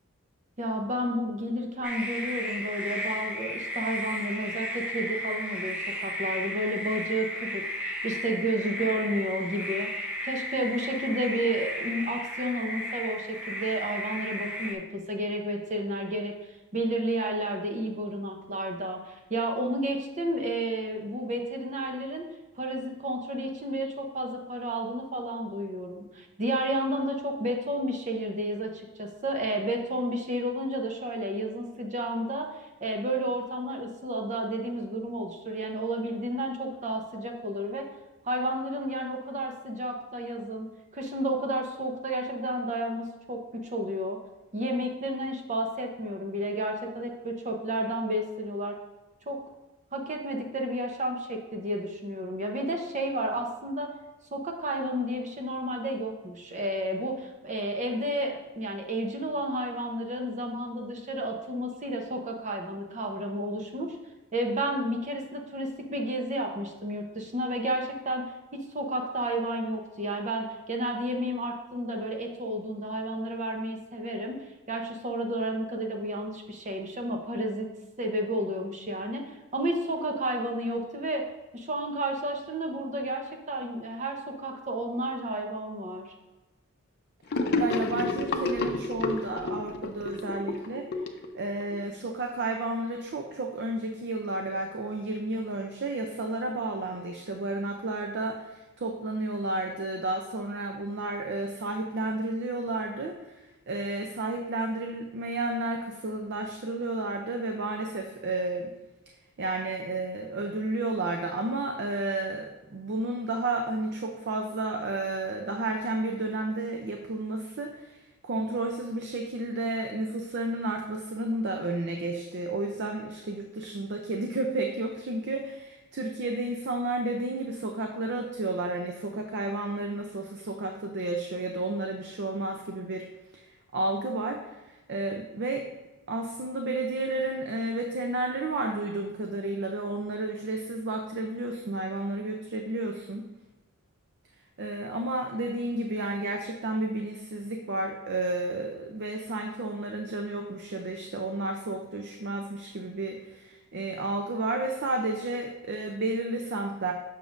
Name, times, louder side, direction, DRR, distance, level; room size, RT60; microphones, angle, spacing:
voice 1, 0.6-16.3 16.7-22.2 22.5-37.9 38.2-40.7 40.9-44.2 44.5-48.7 49.3-49.4 49.9-53.9 54.3-64.0 64.3-74.4 74.7-77.7 78.0-81.2 81.5-86.1, right 1 dB, 35° right, 3 dB, 0.9 m, -31 dB
sound 1, 1.8-14.7, equal, 5° right, 0.7 m, -34 dB
Gurgling / Sink (filling or washing), 87.3-91.8, left 2 dB, 50° left, 0.6 m, -30 dB
voice 2, 87.6-90.9 91.3-108.7 109.4-112.5 112.7-118.0 118.2-133.0 133.3-133.5 133.7-135.6 136.1-143.2 144.6-156.9, right 2 dB, 55° right, 3 dB, 0.5 m, -31 dB
7.0 x 6.6 x 2.6 m, 1.1 s
head